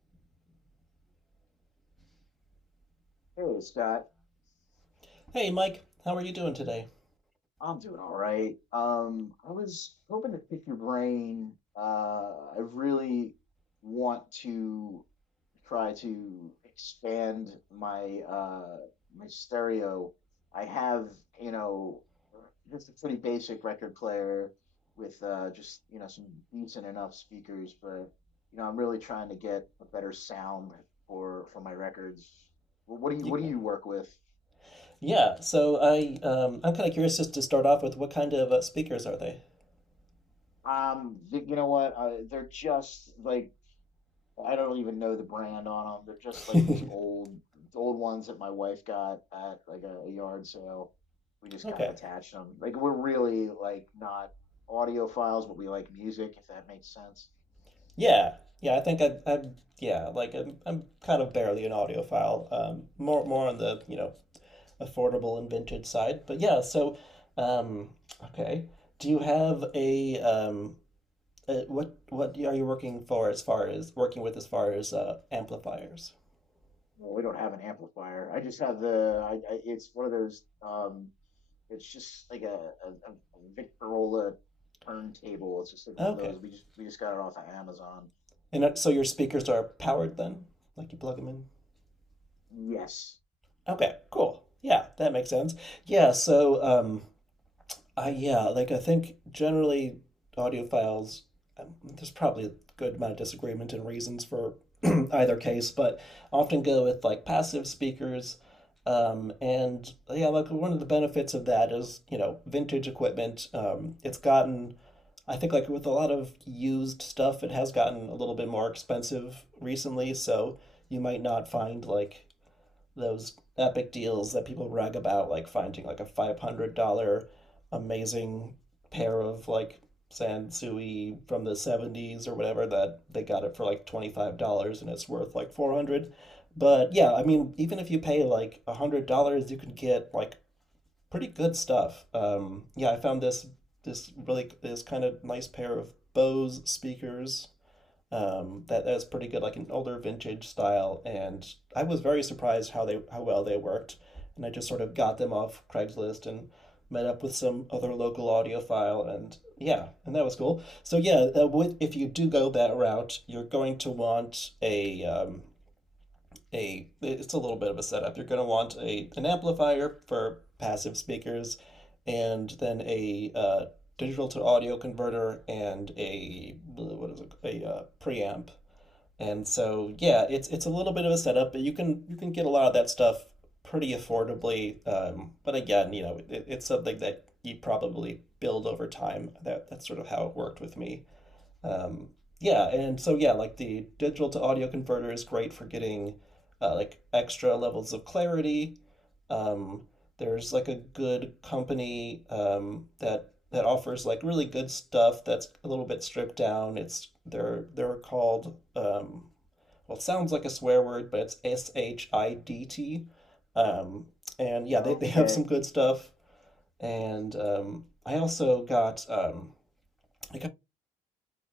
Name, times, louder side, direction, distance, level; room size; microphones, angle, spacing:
voice 1, 3.4-4.1 7.6-13.3 13.8-15.0 15.7-18.9 19.1-20.1 20.5-22.0 22.3-24.5 25.0-28.1 28.5-29.6 29.9-30.8 31.1-32.3 32.9-34.1 40.6-43.5 44.4-47.4 47.7-50.9 51.4-54.3 54.7-57.3 77.0-81.1 81.7-84.4 84.9-88.1 92.5-93.2 214.7-215.4, left 7 dB, 55° left, 0.6 m, -34 dB
voice 2, 5.3-6.9 33.2-33.3 34.6-39.4 46.3-46.9 51.6-52.0 58.0-59.5 59.8-64.2 64.5-67.9 68.2-68.7 69.0-70.7 71.5-76.1 86.0-86.3 88.5-90.4 90.8-91.4 93.7-97.1 97.7-100.0 100.4-101.2 101.6-104.6 104.8-108.4 108.9-114.7 115.3-120.6 120.9-122.2 123.0-127.3 127.7-128.5 128.9-129.8 130.1-140.4 141.1-143.5 143.8-145.9 146.1-147.5 148.1-156.5 156.9-165.5 166.5-178.5 179.2-183.2 183.6-191.0 191.6-192.1 192.4-196.1 196.6-198.7 199.3-199.8 200.2-203.3 203.5-209.2 209.9-213.1 213.5-214.0 214.4-216.1 216.8-219.5 220.3-220.5, equal, ahead, 0.8 m, -29 dB
4.7 x 2.0 x 3.2 m
cardioid pair, 135°, 15 cm